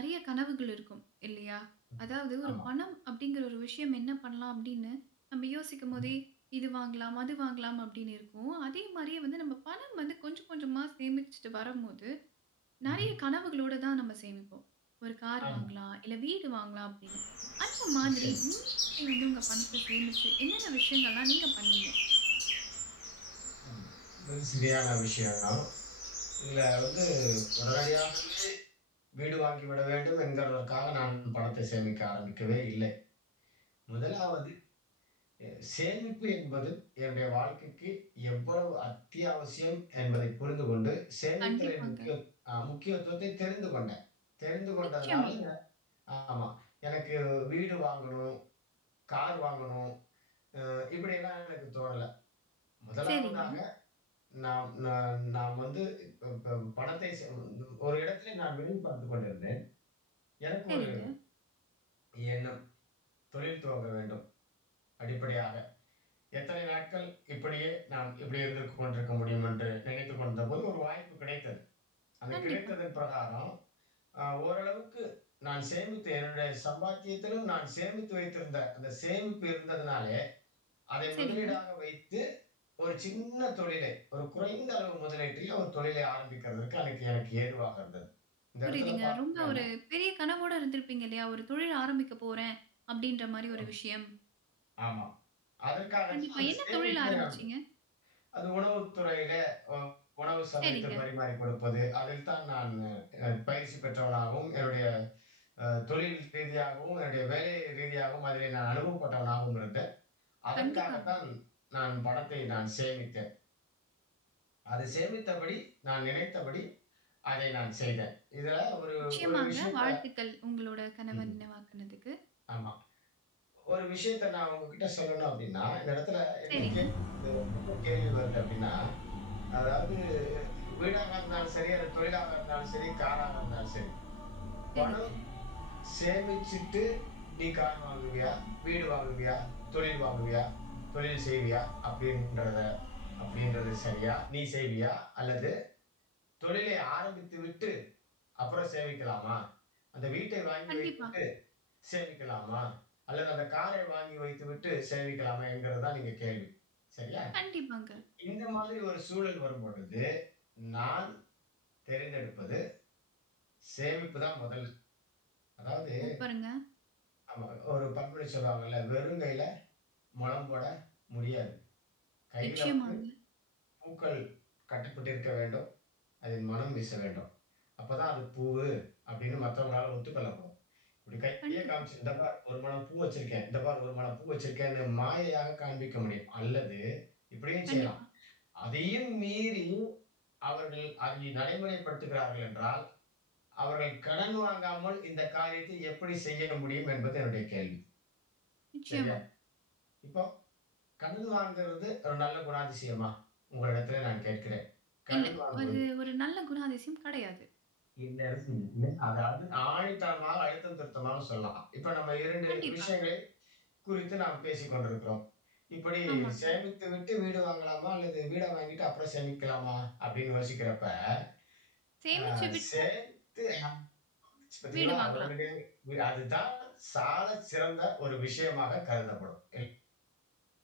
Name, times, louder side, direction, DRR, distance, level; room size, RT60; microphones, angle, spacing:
voice 1, 0.0-1.7 2.0-5.0 5.3-6.2 6.5-12.2 12.8-14.6 15.0-17.2 17.6-18.7 19.0-21.9 41.4-42.1 44.8-45.4 53.1-53.6 60.7-61.2 72.3-72.7 81.2-81.6 88.6-92.6 92.9-94.1 96.1-97.6 100.6-101.1 110.6-111.2 119.1-122.2 126.5-126.9 134.7-135.2 150.7-151.1 157.3-158.0 166.0-166.6 172.4-173.2 181.4-181.7 187.7-187.9 198.7-199.2 205.1-207.4 212.5-212.9 216.1-216.6 222.0-222.9 224.7-225.3, right 7 dB, 55° right, 9 dB, 0.3 m, -37 dB
sound 1, 17.1-28.4, left 1 dB, 45° left, 0.9 m, -35 dB
voice 2, 24.2-25.7 26.4-28.6 29.1-32.9 33.9-34.6 35.4-42.2 42.5-44.0 44.4-45.5 46.1-46.5 46.8-48.4 49.1-49.9 50.5-52.1 52.8-53.7 54.3-59.6 60.4-61.1 62.1-62.6 63.3-64.2 65.0-65.7 66.3-71.6 72.2-73.5 74.1-75.1 75.4-80.3 80.9-82.3 82.8-88.1 88.5-89.6 93.5-93.7 94.8-95.1 95.6-97.4 98.3-99.9 100.2-105.1 105.6-109.9 110.4-111.4 111.7-113.3 114.6-116.7 117.2-120.0 121.1-121.4 122.5-122.7 123.6-126.8 127.2-127.4 127.6-129.0 129.5-133.9 134.7-135.1 135.8-137.0 137.4-139.4 139.7-140.5 140.9-142.8 143.2-145.6 146.4-147.9 148.4-149.5 149.9-150.9 151.1-151.3 151.8-152.7 153.1-156.4 157.0-157.3 158.2-160.2 160.6-161.2 161.9-162.7 163.6-164.7 165.6-166.2 167.3-169.6 170.1-170.8 171.1-171.6 172.3-173.0 173.8-174.3 174.7-175.6 176.2-177.2 177.8-180.5 181.1-187.0 187.3-187.9 188.5-189.9 190.4-192.8 193.5-197.8 198.9-199.2 200.0-200.3 201.0-203.1 203.5-204.6 205.1-205.8 208.0-213.2 213.8-215.2 215.7-221.3 222.1-223.0 223.4-223.8 224.6-229.6, left 3 dB, 85° left, -2 dB, 1.0 m, -35 dB
sound 2, 126.5-144.3, left 1 dB, 25° left, 0.5 m, -41 dB
2.9 x 2.1 x 2.9 m, 0.34 s
head